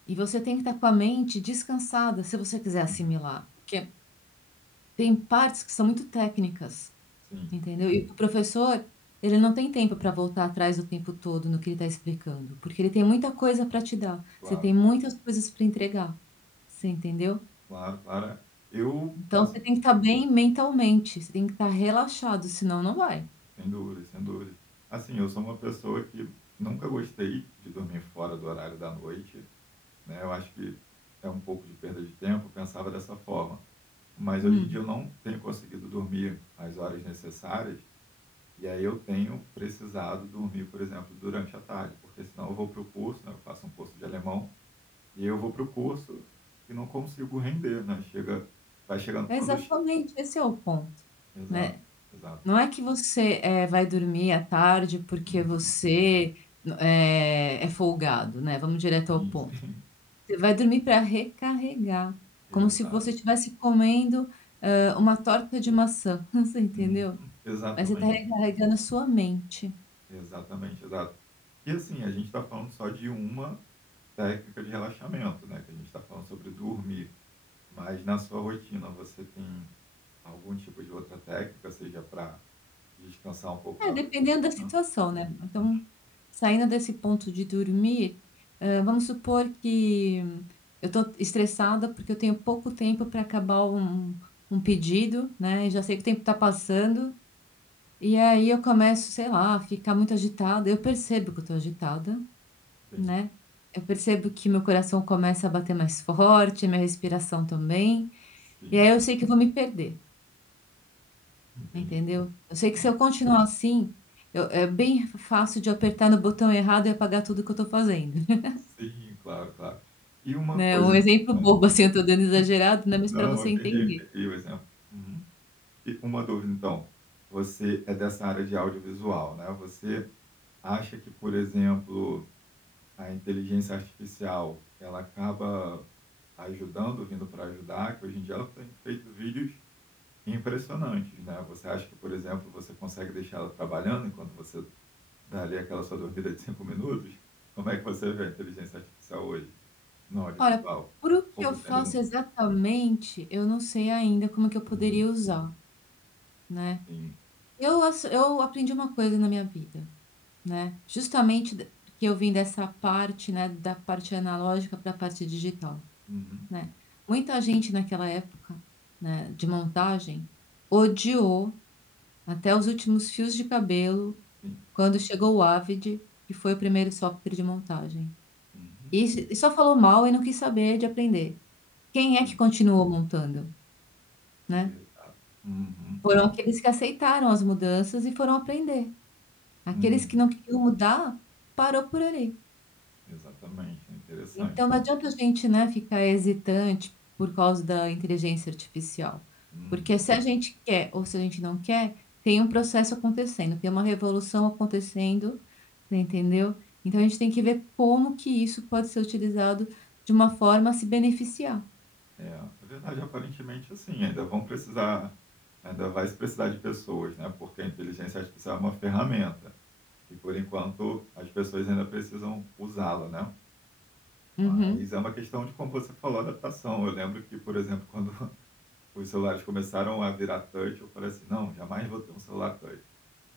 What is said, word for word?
E você tem que estar com a mente descansada, se você quiser assimilar, porque tem partes que são muito técnicas, Sim. entendeu? E o professor, ele não tem tempo para voltar atrás o tempo todo no que ele está explicando, porque ele tem muita coisa para te dar, você Claro, tem muitas coisas para entregar, você entendeu? claro, claro. É. Eu, Então você assim, tem que estar bem mentalmente, você tem que estar relaxado, senão não vai. sem dúvidas, sem dúvidas. Assim, eu sou uma pessoa que nunca gostei de dormir fora do horário da noite, né? Eu acho que é um pouco de perda de tempo, eu pensava dessa forma. Mas hoje em dia Hum, eu não tenho conseguido dormir as horas necessárias, e aí eu tenho precisado dormir, por exemplo, durante a tarde, porque senão eu vou para o curso, né? Eu faço um curso de alemão, e eu vou para o curso e não consigo render, né? Chega, vai chegando quando eu che- exatamente, esse é o ponto, Exato, né. exato. Não é que você, eh, vai dormir à tarde porque Uhum. você, eh, é folgado, né, vamos direto ao Sim, ponto. sim. Você vai dormir para recarregar, como se Exato. você estivesse comendo, hã, uma torta de maçã, você entendeu? Uhum. Mas você está Exatamente. recarregando a sua mente. Exatamente, exato. E assim, a gente está falando só de uma técnica de relaxamento, né? Que a gente está falando sobre dormir. Mas na sua rotina você tem algum tipo de outra técnica, seja para descansar um pouco É, a dependendo da né? situação, né. Então, saindo desse ponto de dormir, hã, vamos supor que eu estou estressada, porque eu tenho pouco tempo para acabar um um pedido, né, e já sei que o tempo está passando, e aí eu começo, sei lá, a ficar muito agitada. Eu percebo que eu estou agitada, Entendi. né, eu percebo que meu coração começa a bater mais forte, minha respiração também, e Sim, aí eu sei que eu vou me perder. entendi. Entendeu? Eu sei que se eu continuar assim, eu é bem fácil de eu apertar no botão errado e apagar tudo que eu tô fazendo, Sim, claro, claro. E uma né, um coisa exemplo hã. bobo, assim, eu tô dando exagerado, né, mas para Não, você entendi, entender. entendi o exemplo. Uhum. E uma dúvida então, você é dessa área de audiovisual, né, você acha que, por exemplo, a inteligência artificial, ela acaba ajudando, vindo para ajudar, que hoje em dia ela tem feito vídeos impressionantes, né. Você acha que, por exemplo, você consegue deixar ela trabalhando enquanto você dá ali aquela sua dormida de cinco minutos? Como é que você vê a inteligência artificial hoje, no Olha, audiovisual? para o que Ou eu você ainda faço não exatamente, eu não sei ainda como que eu uhum, poderia usar, né. sim, Eu ass eu aprendi uma coisa na minha vida, né, justamente d porque eu vim dessa parte, né, da parte analógica para a parte digital. uhum, Né. Muita gente naquela época, né, de montagem, odiou até os últimos fios de cabelo sim, quando chegou o Avid, que foi o primeiro software de montagem. uhum, E s e só falou mal e não quis saber de aprender. Quem é que sim, continuou montando, né? exato. Uhum, Foram aqueles que aceitaram as mudanças e foram aprender. Aqueles que uhum, não queriam mudar, parou por ali. exatamente, é interessante. Então não adianta a gente, né, ficar hesitante por causa da inteligência artificial, porque Uhum, se a gente quer ou se a gente não quer, tem um processo acontecendo, tem uma revolução acontecendo, você entendeu? Então a gente tem que ver como que isso pode ser utilizado de uma forma a se beneficiar. é, é verdade, aparentemente, assim, ainda vão precisar ainda vai se precisar de pessoas, né, porque a inteligência artificial é uma ferramenta, e por enquanto as pessoas ainda precisam usá-la, né. Uhum. Mas é uma questão de, como você falou, adaptação. Eu lembro que, por exemplo, quando os celulares começaram a virar touch, eu falei assim: "Não, jamais vou ter um celular touch".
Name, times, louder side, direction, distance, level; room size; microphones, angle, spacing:
voice 1, 0.1-3.4 3.7-3.8 5.0-6.9 7.5-8.8 9.2-14.2 14.6-16.1 16.8-17.4 19.3-23.2 34.4-34.7 49.3-50.9 51.5-51.7 52.4-56.3 56.6-59.5 60.3-62.1 62.5-64.3 64.6-67.2 67.8-69.7 83.8-85.8 86.4-88.1 88.6-90.4 90.9-94.1 94.5-97.1 98.0-102.2 103.0-103.3 103.7-108.0 108.7-109.9 111.7-113.9 114.3-118.6 120.5-124.0 150.4-150.6 151.0-155.5 156.5-156.8 157.6-159.9 160.4-161.6 162.0-165.8 166.5-166.7 167.1-168.2 169.0-170.2 170.7-171.5 172.3-174.1 174.8-176.0 176.3-178.1 178.9-181.3 181.9-183.5 184.5-184.7 186.0-188.9 189.7-191.1 191.6-192.3 194.4-196.8 197.2-199.2 199.7-201.9 202.3-205.3 205.9-206.5 206.8-209.7 210.1-211.6 224.4-224.8, left 3 dB, 35° left, 0.4 m, -25 dB
voice 2, 17.7-18.3 18.7-19.5 23.6-24.5 24.9-26.3 26.6-29.4 30.1-30.7 31.2-33.6 34.2-37.8 38.6-44.4 45.2-46.2 46.7-48.4 48.9-49.7 51.3-51.7 52.1-52.4 55.3-55.7 59.1-59.8 62.5-63.0 66.7-67.0 67.4-68.1 70.1-71.1 71.7-73.6 74.2-77.1 77.7-79.7 80.2-82.4 83.0-84.1 84.6-84.7 85.6-85.7 102.9-103.1 108.6-108.8 111.5-112.0 112.8-112.9 118.8-119.8 120.2-121.0 121.3-121.5 123.1-124.6 124.9-125.2 125.8-126.8 127.3-130.0 130.6-132.2 133.0-135.8 136.4-139.6 140.3-144.6 145.3-147.2 147.6-148.8 149.1-149.5 150.1-150.8 151.4-151.9 154.7-155.0 156.9-157.1 166.1-166.5 174.4-174.6 178.5-179.0 182.2-182.3 184.6-185.1 185.4-186.0 189.7-190.2 193.1-194.6 199.5-199.9 212.2-215.1 215.6-219.3 220.2-223.3 224.4-228.3 228.9-232.8, equal, 10° right, 0.9 m, -34 dB
4.9 x 2.7 x 2.2 m
head